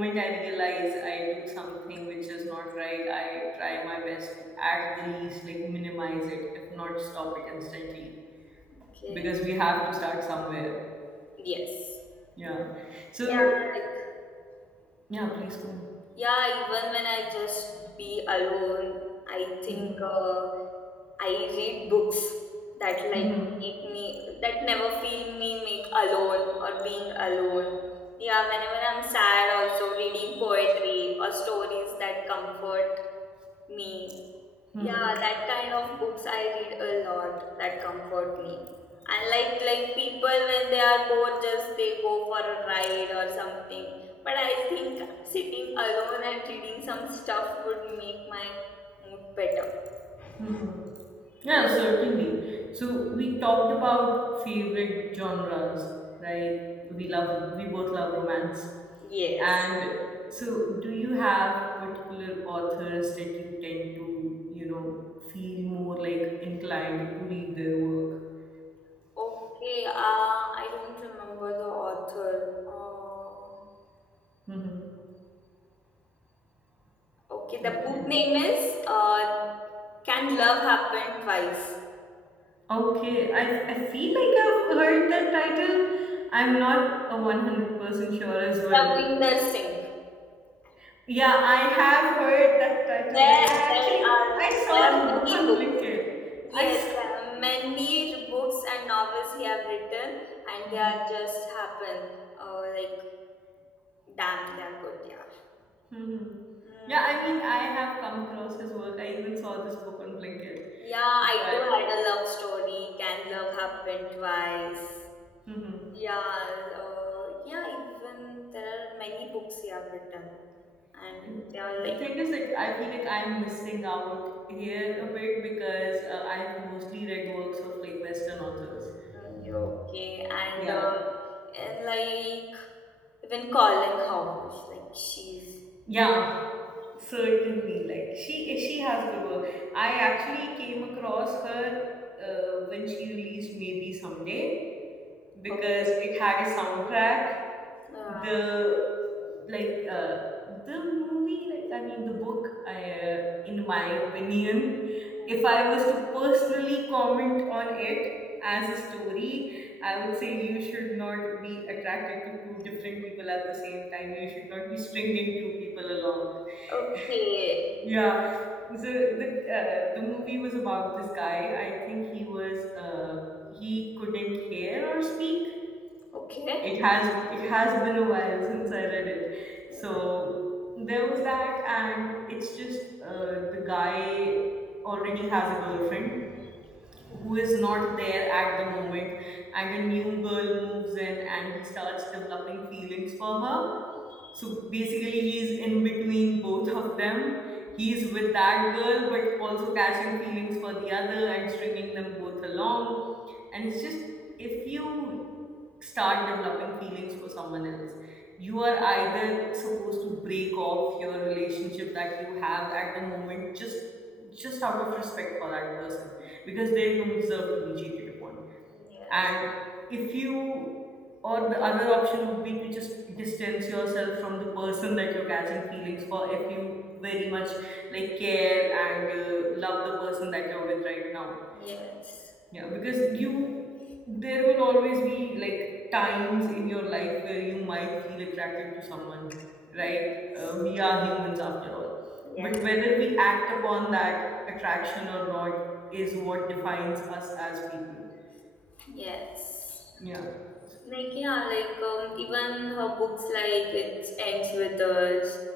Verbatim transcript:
moment I realize I do something which is not right, I try my best at the least, like minimize it, if not stop it instantly. Okay. Because we have to start somewhere. Yes. Yeah. Yeah, So, like yeah, please go. yeah, even when I just be alone, I think uh, I read books that like make me that never feel me make alone or being alone. Yeah, whenever I'm sad, also reading poetry or stories that comfort me. Yeah, that kind of books I read a lot that comfort me. And like like people when they are bored, just they go for a ride or something. But I think sitting alone and reading some stuff would make my mood better. Yeah, certainly. So we talked about favorite genres, right? We love, we both love romance. Yes. And so, do you have particular authors that you tend to, you know, feel more like inclined to read their work? Okay. Uh, I don't remember the author. Uh, okay. The book Okay. name is uh, "Can Love Happen Twice?" Okay, I, I feel like I've heard that title. I'm not a one hundred percent sure as well. Ravinder Singh. Yeah, I have heard that title There, before. there Actually, are I there are saw a book many on books. Blinkit. I Yes, s- there are many books and novels he have written, and they are just happen. Uh, like damn, they are good. Yeah. Mhm. Yeah, I mean, I have come across his work. I even saw this book on Blinkit. Yeah, I do But had a love story. Can love happen twice? mhm. Yeah, uh, yeah. Even there are many books he have written, and they are The like thing is that I feel like I'm missing out here a bit because uh, I've mostly read works of like Western authors. mm, okay, and uh, Yeah. and like even Colin Howard, like she's Yeah, certainly. Like she she has good work. I actually came across her uh, when she released Maybe Someday because okay. it had a soundtrack. Uh, The like uh, the movie, like I mean the book. I, uh, in my opinion, if I was to personally comment on it as a story, I would say you should not be attracted to two different people at the same time. You should not be stringing two people along. okay. Yeah. So the uh, the movie was about this guy. I think he was uh, he couldn't hear or speak. It Okay. has it has been a while since I read it. So there was that, and it's just uh, the guy already has a girlfriend who is not there at the moment, and a new girl moves in, and he starts developing feelings for her. So basically, he's in between both of them. He's with that girl, but also catching feelings for the other and stringing them both along. And it's just, if you start developing feelings for someone else, you are either supposed to break off your relationship that you have at the moment, just just out of respect for that person, because they don't deserve to be cheated upon. And Yes. if you, or the other option would be to just distance yourself from the person that you're catching feelings for, if you very much like care and uh, love the person that you're with right now. Yes. Yeah, because you, there will always be like times in your life where you might feel attracted to someone, right? Uh, we are humans after all. But Yes. whether we act upon that attraction or not is what defines us as people. Yes. Yeah. Like yeah, like um, even her books like it ends with us.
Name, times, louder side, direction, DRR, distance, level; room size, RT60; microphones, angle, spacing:
voice 1, 0.0-4.3 4.6-8.1 9.1-10.7 12.4-13.5 15.1-15.8 19.7-20.0 23.1-23.5 34.7-35.1 50.4-50.8 51.4-55.9 56.2-56.5 56.9-58.7 59.4-60.0 60.3-65.0 65.3-68.1 74.5-74.8 77.6-78.0 82.7-89.0 90.8-94.1 94.4-96.7 100.7-101.0 105.9-106.3 106.9-111.0 111.4-111.6 115.5-115.8 121.2-121.4 121.8-128.9 129.3-129.6 130.5-130.9 135.9-136.4 137.0-141.8 142.2-144.5 145.3-147.4 148.1-148.9 149.2-158.1 158.4-167.1 167.8-168.4 168.7-173.2 173.6-175.4 176.6-180.3 180.8-184.4 184.8-186.2 187.0-193.8 194.3-203.0 203.3-204.0 204.4-205.2 205.8-213.8 214.2-217.9 218.2-218.4 219.1-219.5 219.9-220.7 221.2-231.4 232.5-233.5 234.1-235.6 235.9-239.3 239.7-241.9 242.4-245.6 245.9-248.0 250.0-250.4 250.7-250.8, right 1 dB, 20° right, 2 dB, 7.7 m, -29 dB
voice 2, 8.7-9.3 11.4-11.7 13.3-14.1 16.2-19.0 19.3-20.5 21.2-22.3 22.7-23.3 23.6-27.8 28.2-32.9 33.7-34.1 34.8-38.6 39.0-43.9 44.2-48.6 49.0-49.7 50.2-50.6 51.6-51.7 56.8-57.1 59.0-59.5 69.2-73.5 77.3-79.5 80.0-81.7 88.7-89.8 93.1-94.4 94.7-95.6 96.4-100.1 100.4-102.0 102.4-102.9 104.1-105.3 106.6-107.0 110.8-114.8 115.9-120.3 120.9-122.0 129.1-131.0 131.5-132.7 133.2-135.4 145.5-145.9 147.9-148.3 155.2-155.3 166.7-167.6 176.1-176.7 179.7-180.0 187.1-187.2 194.3-194.4 218.7-219.1 231.5-232.2 239.8-239.9 242.2-242.6 248.9-249.8 250.8-255.4, left 3 dB, 30° left, 4 dB, 5.0 m, -29 dB
27.5 x 27.0 x 7.8 m, 2.1 s
cardioid pair, 155°, 5 cm